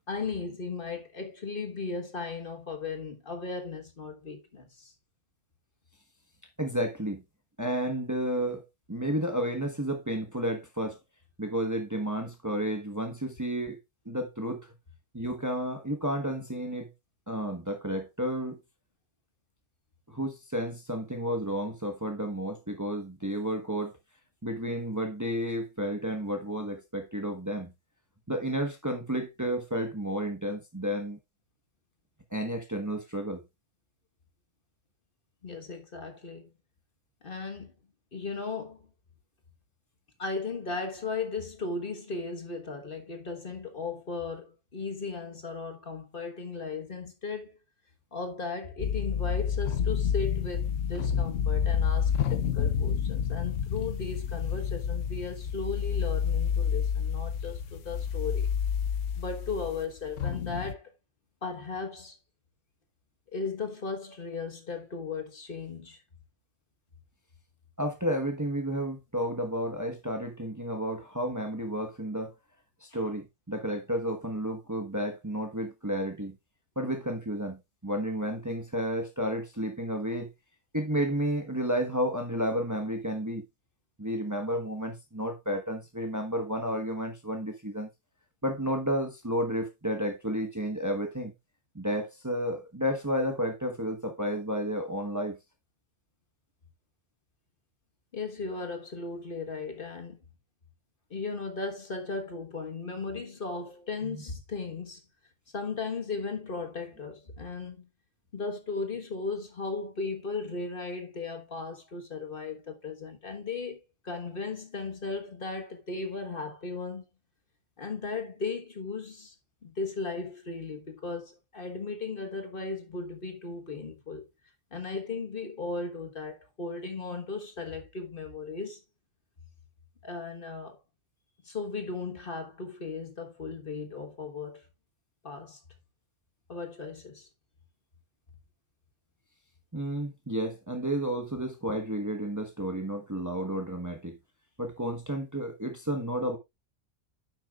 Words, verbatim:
Uneasy might actually be a sign of aware- awareness, not weakness. Exactly. And uh, maybe the awareness is a painful at first because it demands courage. Once you see the truth, you can you can't unseen it. Uh, the character who sensed something was wrong suffered the most because they were caught between what they felt and what was expected of them. The inner conflict uh, felt more intense than any external struggle. Yes, exactly. And you know, I think that's why this story stays with her. Like it doesn't offer easy answer or comforting lies. Instead of that, it invites us to sit with discomfort and ask difficult questions. And through these conversations, we are slowly learning to listen, not just to the story, but to ourselves. And that perhaps is the first real step towards change. After everything we have talked about, I started thinking about how memory works in the story. The characters often look back not with clarity, but with confusion, wondering when things have started slipping away. It made me realize how unreliable memory can be. We remember moments, not patterns. We remember one arguments, one decisions, but not the slow drift that actually change everything. That's uh, that's why the character feels surprised by their own lives. Yes, you are absolutely right. And you know, that's such a true point. Memory softens things, sometimes even protect us. And the story shows how people rewrite their past to survive the present. And they convince themselves that they were happy once and that they choose this life freely because admitting otherwise would be too painful. And I think we all do that, holding on to selective memories and uh, so we don't have to face the full weight of our past, our choices. Mm, yes, and there is also this quiet regret in the story, not loud or dramatic, but constant. uh, It's a not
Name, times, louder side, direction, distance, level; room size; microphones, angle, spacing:
voice 1, 0.1-4.9 35.4-36.5 37.2-37.7 38.1-38.8 40.2-47.6 48.1-58.5 59.2-60.9 61.4-62.2 63.3-66.0 98.1-100.2 101.1-105.0 105.5-107.9 108.3-117.0 117.8-119.3 119.6-124.2 124.7-128.8 130.0-130.8 131.4-134.6 135.2-135.6 136.5-137.3, left 4 dB, 50° left, 1.5 m, -36 dB
voice 2, 6.6-7.2 7.6-11.0 11.4-13.8 14.0-14.7 15.1-16.9 17.3-18.6 20.1-23.9 24.4-27.7 28.3-31.2 32.3-33.4 67.8-72.3 72.8-76.4 76.8-80.3 80.7-83.4 84.0-87.9 88.4-91.3 91.7-95.4 104.0-104.2 139.7-144.2 144.6-146.4, equal, 15° right, 1.1 m, -31 dB
sound 1, 48.8-60.7, left 7 dB, 90° left, 1.1 m, -29 dB
10.5 x 7.7 x 2.4 m
omnidirectional pair, 1.2 m